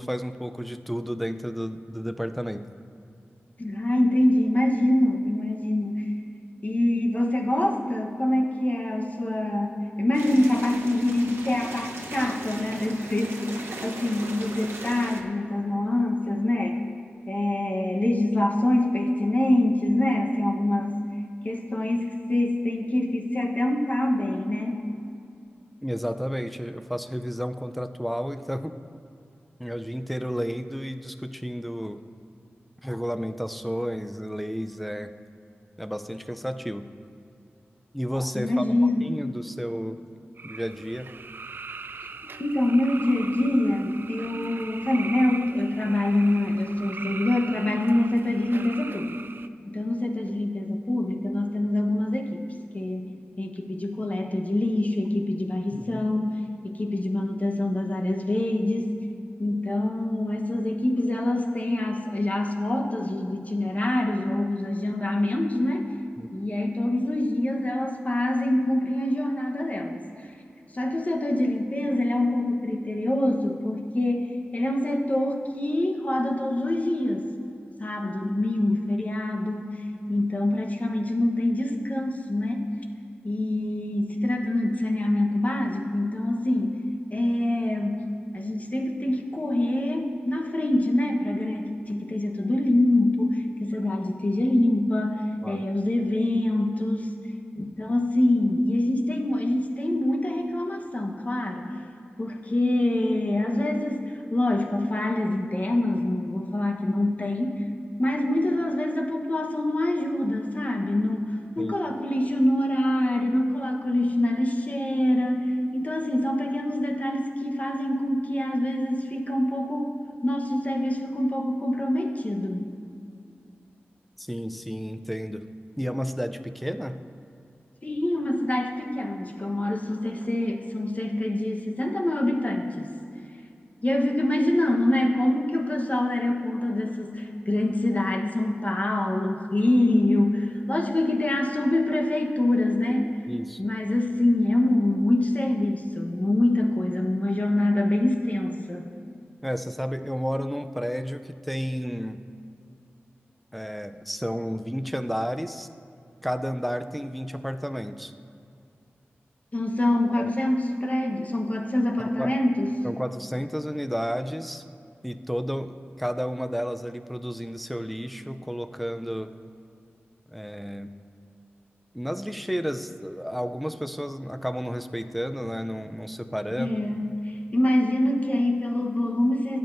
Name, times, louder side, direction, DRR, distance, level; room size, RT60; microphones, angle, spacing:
voice 1, 0.0-2.6 25.8-28.8 29.6-32.0 32.8-35.1 35.8-36.9 37.9-40.0 40.4-41.1 55.7-56.0 66.2-66.3 95.4-95.6 111.6-111.7 124.2-125.4 125.8-127.0 143.3-143.6 149.4-152.2 153.5-155.7 156.2-158.1 160.2-160.3 162.2-162.3 162.8-164.6 165.0-169.3 170.3-170.9 171.9-176.7, equal, ahead, 8 dB, 0.5 m, -31 dB
voice 2, 3.6-6.1 6.6-16.8 17.3-20.9 21.4-24.9 38.3-39.0 42.0-49.2 49.6-52.4 52.7-56.4 56.6-59.0 59.4-65.9 66.3-70.3 70.7-77.3 77.8-82.7 83.2-86.8 87.1-88.1 88.3-97.2 97.5-101.7 102.2-107.7 108.0-119.9 120.2-122.7 127.8-132.9 133.8-143.1 143.6-148.8 159.5-162.7 176.5-179.6, left 1 dB, 35° left, 2 dB, 1.1 m, -25 dB
sound 1, 10.1-15.2, right 2 dB, 85° right, 1.0 m, -39 dB
sound 2, 40.4-49.5, right 4 dB, 60° right, 0.3 m, -40 dB
16.5 x 9.4 x 2.6 m, 2.6 s
wide cardioid pair, 80°, 4 cm